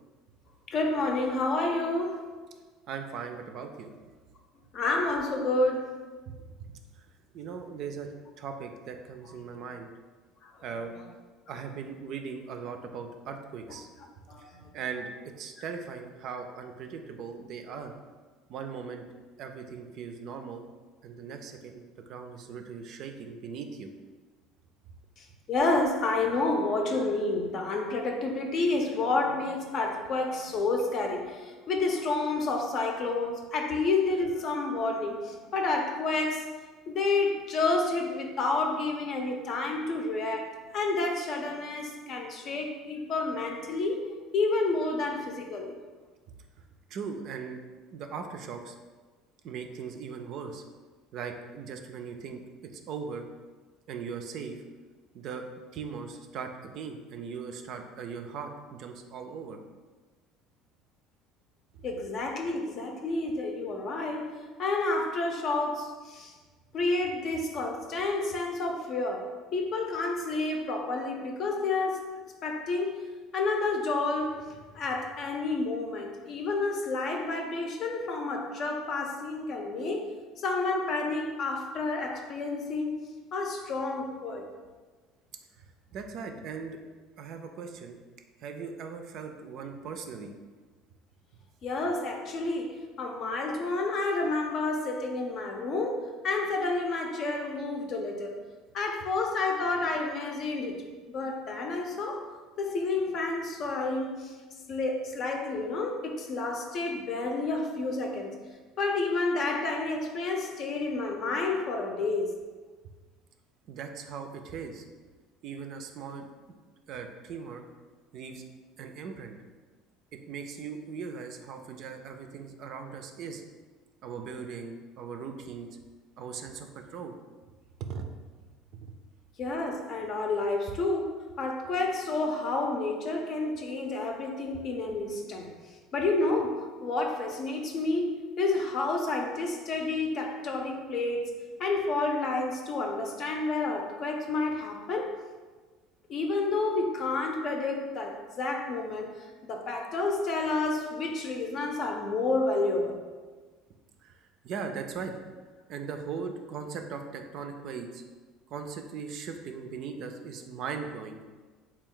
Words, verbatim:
Good morning, how are you? I'm fine, what about you? I'm also good. You know, there's a topic that comes in my mind. Uh, I have been reading a lot about earthquakes, and it's terrifying how unpredictable they are. One moment, everything feels normal, and the next second, the ground is literally shaking beneath you. Yes, I know what you mean. The unpredictability is what makes earthquakes so scary. With the storms of cyclones, at least there is some warning. But earthquakes, they just hit without giving any time to react, and that suddenness can shake people mentally even more than physically. True, and the aftershocks make things even worse. Like just when you think it's over and you are safe, the tremors start again, and you start uh, your heart jumps all over. Exactly, exactly. the- You are right. And aftershocks create this constant sense of fear. People can't sleep properly because they are expecting another jolt at any moment. Even a slight vibration from a truck passing can make someone panic after experiencing a strong quake. That's right. And I have a question. Have you ever felt one personally? Yes, actually, a mild one. I remember sitting in my room and suddenly my chair moved a little. At first, I thought I imagined it, but then I saw the ceiling fan swaying sli- slightly. You know, it lasted barely a few seconds, but even that tiny experience stayed in my mind for days. That's how it is. Even a small uh, tremor leaves an imprint. It makes you realize how fragile everything around us is, our building, our routines, our sense of control. Yes, and our lives too. Earthquakes show how nature can change everything in an instant. But you know what fascinates me is how scientists study tectonic plates and fault lines to understand where earthquakes might happen. Even though we can't predict the exact moment, the patterns tell us which regions are more valuable. Yeah, that's right. And the whole concept of tectonic plates constantly shifting beneath us is mind blowing.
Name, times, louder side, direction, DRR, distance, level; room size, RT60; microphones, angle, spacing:
voice 1, 0.7-2.2 4.7-5.9 9.5-9.6 10.4-10.5 10.9-11.0 14.3-14.6 25.2-36.5 36.9-44.0 44.3-45.8 61.8-66.3 66.7-72.1 72.4-73.0 73.3-80.1 80.4-83.0 83.3-84.5 91.6-98.3 98.7-102.3 102.6-104.3 104.7-108.3 108.8-112.3 129.4-131.1 131.4-135.6 135.9-141.3 141.6-145.2 146.1-149.1 149.4-153.0, left 3 dB, 50° left, 3 dB, 0.6 m, -30 dB
voice 2, 2.9-3.9 6.3-7.1 7.3-9.9 10.6-11.0 11.5-13.9 14.3-14.4 14.7-15.1 15.4-17.9 18.5-19.1 19.4-20.7 21.0-21.8 22.1-23.9 46.9-47.6 47.9-48.8 49.4-50.6 51.1-52.4 52.7-53.2 53.9-54.6 55.1-55.4 55.7-59.6 61.7-61.9 85.6-85.7 85.9-86.8 87.2-88.0 88.4-90.3 113.7-114.8 115.4-116.3 116.9-117.6 118.1-118.4 118.8-119.4 120.1-123.4 124.0-125.8 126.2-127.1 127.8-128.2 128.7-128.9 154.0-154.2 154.4-155.2 155.7-158.0 158.5-161.2, right 6 dB, 60° right, 5 dB, 0.4 m, -39 dB
3.4 x 2.3 x 3.7 m, 1.4 s
hypercardioid pair, 75°, 0 cm